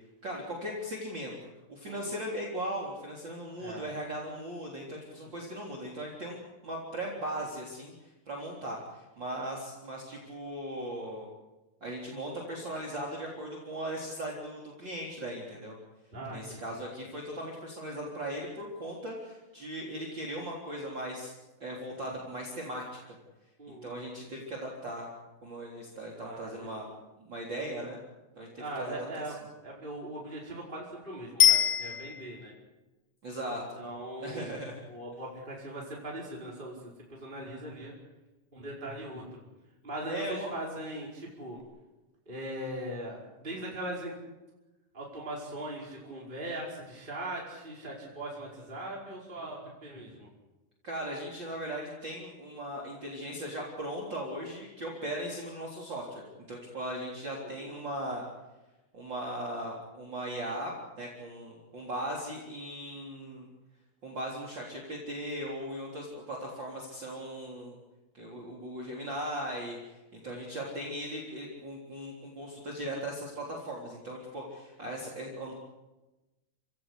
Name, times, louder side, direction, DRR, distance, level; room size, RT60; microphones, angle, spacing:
voice 1, 0.2-1.3 1.7-6.4 6.6-11.3 11.8-15.8 16.3-21.3 21.6-22.8 23.1-23.2 23.7-25.1 25.4-26.9 27.2-28.0 28.4-28.9 33.2-33.6 34.2-34.7 40.0-40.5 50.8-58.2 58.9-60.7 61.0-63.5 64.0-67.8 68.1-75.5, right 1 dB, 30° right, -3 dB, 4.2 m, -38 dB
voice 2, 1.8-2.1 3.6-3.8 16.1-16.6 22.0-22.1 23.6-23.9 26.2-26.9 28.6-29.4 29.6-32.5 33.5-37.9 38.5-39.4 39.8-41.6 42.2-44.2 44.9-50.3 57.4-57.8, right 1 dB, 15° right, -3 dB, 5.2 m, -40 dB
Bicycle bell, 31.4-32.5 41.6-41.7, left 10 dB, 75° left, 4.6 m, -24 dB
30.0 x 16.5 x 8.4 m, 1.1 s
omnidirectional pair, 4.0 m